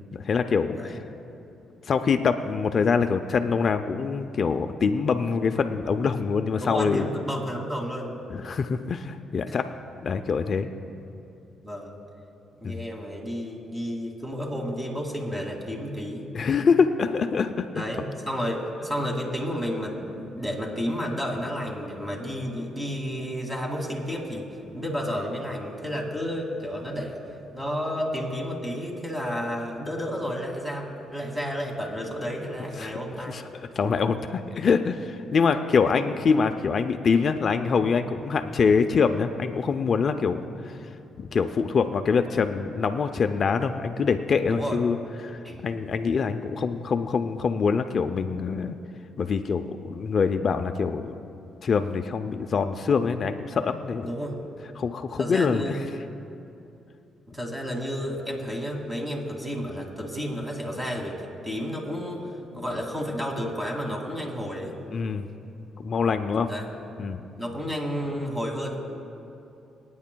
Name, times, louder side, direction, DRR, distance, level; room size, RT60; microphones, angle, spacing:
voice 1, 0.1-1.0 1.9-7.1 8.3-9.7 10.0-10.7 12.6-12.8 16.3-17.9 32.8-32.9 33.3-40.8 41.2-45.0 45.2-48.8 49.2-51.2 51.6-54.1 54.8-55.8 64.9-65.3 65.8-66.5 67.0-67.2, left 5 dB, 50° left, 7 dB, 0.5 m, -25 dB
voice 2, 6.6-8.2 11.6-12.0 12.6-16.3 17.7-24.5 24.7-27.2 27.5-33.4 44.4-44.8 45.4-45.6 54.0-54.4 55.2-55.7 57.3-61.2 61.4-64.8 66.4-66.7 67.4-68.8, equal, 15° right, 0 dB, 2.2 m, -31 dB
25.5 x 9.4 x 2.3 m, 2.7 s
cardioid pair, 90°, 0 cm